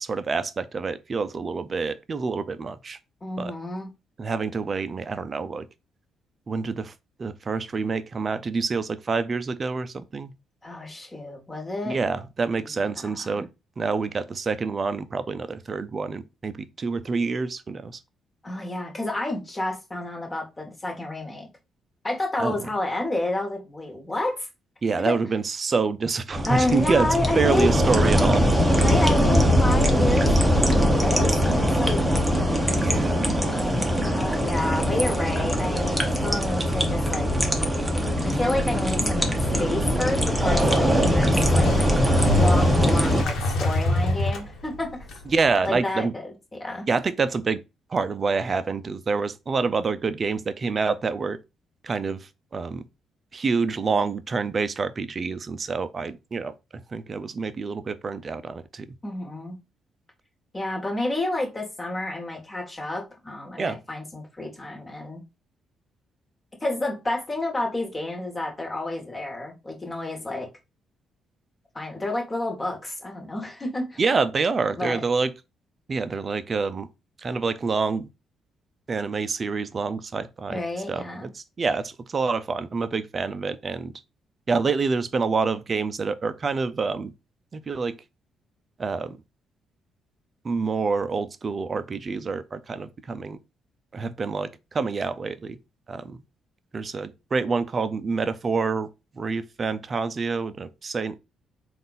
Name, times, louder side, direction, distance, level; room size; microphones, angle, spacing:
voice 1, 0.0-3.0 3.4-3.5 4.2-5.7 6.5-6.9 7.2-10.3 11.9-13.5 13.8-18.0 22.4-22.6 24.8-27.1 27.4-28.5 32.8-33.3 45.3-46.1 46.9-47.6 47.9-51.4 51.8-52.8 53.3-56.5 56.9-58.9 63.6-63.8 74.0-75.3 75.9-76.9 77.2-78.1 78.9-80.6 80.9-83.9 84.5-87.1 87.5-88.0 88.8-89.2 90.4-93.4 93.9-95.6 95.9-96.2 96.7-98.9 99.2-101.2, right 4 dB, 40° right, 0.4 m, -27 dB
voice 2, 3.2-3.9 10.6-12.0 12.7-13.1 13.3-13.4 18.4-21.5 22.0-24.5 25.0-25.2 26.4-27.7 28.8-32.0 33.2-37.3 38.2-39.3 39.6-41.7 42.3-45.1 45.6-46.2 46.5-46.9 59.0-59.6 60.5-65.2 66.6-70.5 71.7-74.0 74.8-75.0 80.5-81.3, left 2 dB, 25° left, 1.5 m, -30 dB
sound 1, 26.3-43.2, equal, 5° right, 0.9 m, -22 dB
Motorcycle, 39.0-45.8, left 1 dB, 75° left, 1.0 m, -27 dB
3.7 x 2.5 x 4.0 m
cardioid pair, 90°, 0 cm